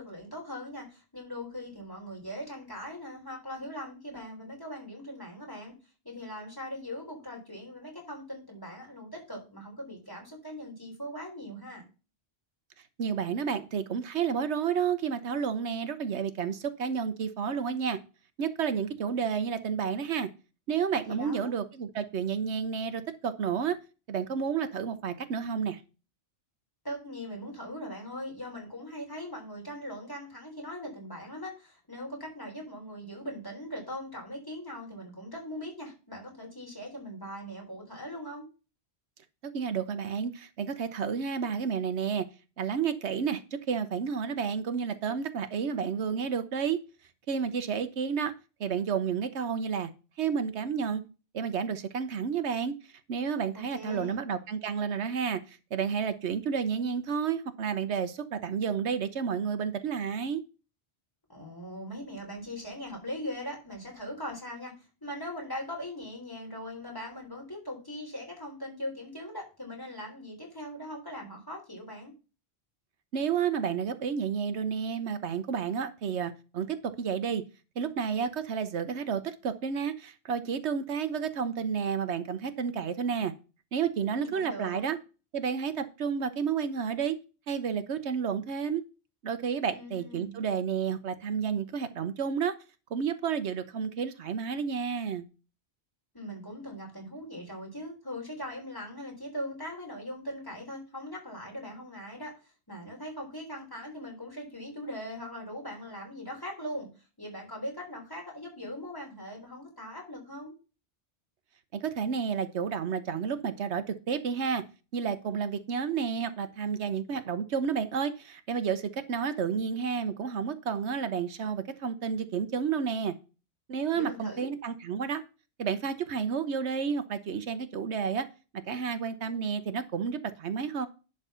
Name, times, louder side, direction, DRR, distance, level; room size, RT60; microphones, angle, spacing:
voice 1, 0.0-5.7 6.0-11.8 21.1-21.5 26.8-38.5 53.5-54.2 61.3-64.7 65.0-72.1 84.1-84.9 89.7-90.4 96.1-102.3 102.7-106.9 107.2-110.5 123.9-124.5, equal, 20° left, -1 dB, 3.8 m, -40 dB
voice 2, 13.0-18.0 18.4-20.3 20.7-23.8 24.1-25.8 39.4-42.3 42.6-43.4 43.7-46.8 47.3-48.3 48.6-49.9 50.2-51.0 51.3-52.8 53.1-60.4 73.1-77.4 77.8-83.3 83.7-85.0 85.3-87.2 87.5-88.8 89.2-92.6 92.9-95.2 111.7-114.6 114.9-123.1 123.7-125.2 125.6-128.3 128.7-130.9, right 6 dB, 80° right, 11 dB, 1.1 m, -31 dB
11.0 x 3.9 x 5.6 m, 0.32 s
omnidirectional pair, 1.1 m